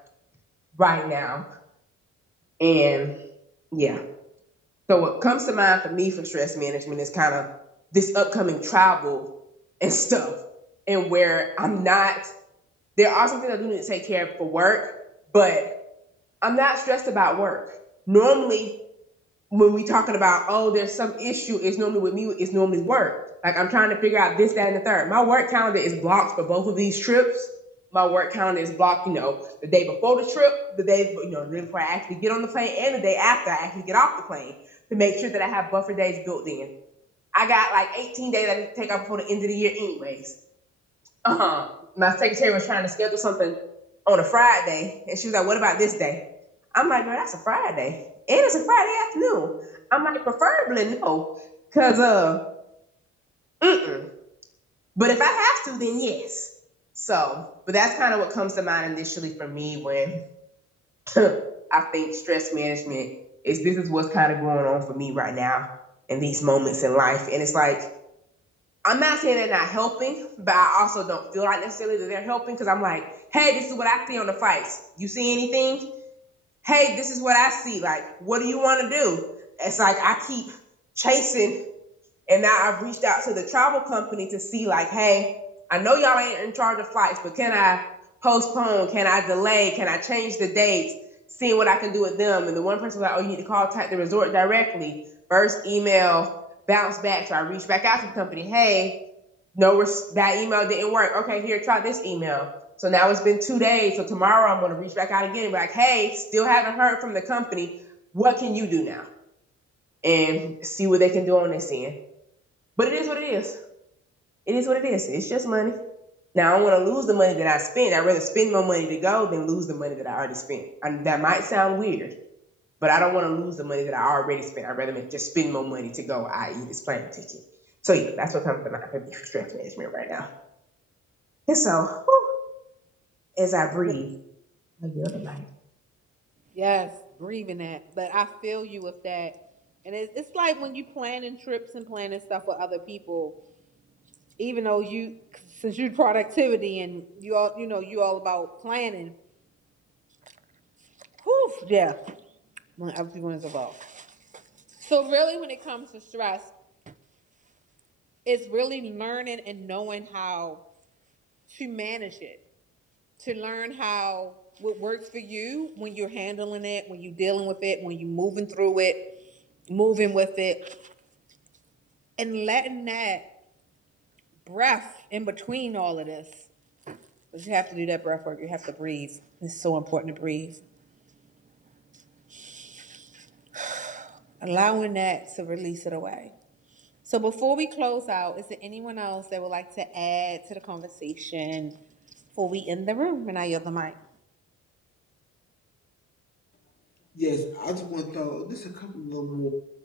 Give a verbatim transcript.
right now. And yeah. So what comes to mind for me for stress management is kind of this upcoming travel and stuff. And where I'm not, there are some things I do need to take care of for work, but I'm not stressed about work. Normally, when we talking about, oh, there's some issue, it's normally with me, it's normally work. Like I'm trying to figure out this, that, and the third. My work calendar is blocked for both of these trips. My work calendar is blocked, you know, the day before the trip, the day, you know, the day before I actually get on the plane, and the day after I actually get off the plane, to make sure that I have buffer days built in. I got like eighteen days I need to take off before the end of the year anyways. Uh-huh. My secretary was trying to schedule something on a Friday, and she was like, what about this day? I'm like, no, that's a Friday. And it's a Friday afternoon. I'm like, preferably no, because, uh, mm-mm. But if I have to, then yes. So, but that's kind of what comes to mind initially for me when I think stress management is this is what's kind of going on for me right now in these moments in life. And it's like, I'm not saying they're not helping, but I also don't feel like necessarily that they're helping because I'm like, hey, this is what I see on the flights. You see anything? Hey, this is what I see. Like, what do you want to do? It's like I keep chasing, and now I've reached out to the travel company to see like, hey, I know y'all ain't in charge of flights, but can I postpone? Can I delay? Can I change the dates? Seeing what I can do with them. And the one person was like, oh, you need to contact the resort directly. First email bounced back. So I reached back out to the company. Hey, no, that email didn't work. Okay, here, try this email. So now it's been two days. So tomorrow I'm going to reach back out again and be like, hey, still haven't heard from the company. What can you do now? And see what they can do on this end. But it is what it is. It is what it is. It's just money. Now, I don't want to lose the money that I spent. I'd rather spend more money to go than lose the money that I already spent. And that might sound weird, but I don't want to lose the money that I already spent. I'd rather just spend more money to go, that is this plane ticket. So, yeah, that's what comes to mind for me for stress management right now. And so, whew, as I breathe, I feel the light. Yes, breathing that. But I feel you with that. And it's, it's like when you planning trips and planning stuff with other people, even though you, since you're productivity and you all, you know, you all about planning. Whew, yeah. What everyone is about. So really, when it comes to stress, it's really learning and knowing how to manage it. To learn how what works for you when you're handling it, when you're dealing with it, when you're moving through it, moving with it, and letting that breath in between all of this. But you have to do that breath work. You have to breathe. It's so important to breathe. Allowing that to release it away. So before we close out, is there anyone else that would like to add to the conversation before we end the room? And I yield the mic. Yes, I just want to throw, this a couple of little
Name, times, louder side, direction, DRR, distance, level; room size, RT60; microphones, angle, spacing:
voice 1, 0.8-1.4 2.6-3.1 3.7-4.0 4.9-7.4 7.9-9.2 9.8-10.3 10.9-12.2 13.0-14.9 15.3-15.6 16.4-17.6 18.1-18.7 19.5-23.2 23.4-27.5 27.9-29.3 29.6-34.5 34.9-36.7 37.3-40.2 41.2-41.7 42.0-43.5 44.1-46.2 46.7-48.0 48.3-49.5 49.9-51.2 51.7-52.4 53.6-54.1 55.0-56.5 57.0-60.2 61.1-61.4 61.7-63.1 63.4-65.7 66.1-67.9 68.8-73.0 73.3-75.8 76.6-79.2 79.6-80.6 81.0-81.6 82.3-85.3 85.7-87.8 88.2-90.9 91.4-94.9 95.3-96.3 96.7-98.9 99.6-102.5 102.8-107.7 108.1-109.0 110.0-111.9 112.8-113.6 114.5-115.7 116.3-122.1 122.8-127.4 127.8-130.3 131.5-132.3 133.4-134.1 134.8-135.4, right 1 dB, 10° right, 4 dB, 1.8 m, -22 dB
voice 2, 136.6-136.9 137.2-139.3 139.8-143.3 144.4-145.1 145.5-149.1 151.2-152.1 152.8-154.1 154.8-156.4 158.3-160.6 161.5-162.4 163.2-164.3 164.6-168.9 169.7-170.8 172.2-173.2 174.5-174.8 175.1-176.2 176.9-177.0 177.3-179.1 179.4-180.5 182.3-183.3 183.5-186.3 187.1-191.7 192.4-193.9, right 5 dB, 25° right, 13 dB, 0.9 m, -28 dB
voice 3, 197.1-199.5, left 1 dB, 30° left, 3 dB, 3.1 m, -30 dB
21.0 x 7.5 x 6.1 m, 0.80 s
cardioid pair, 90°, 30 cm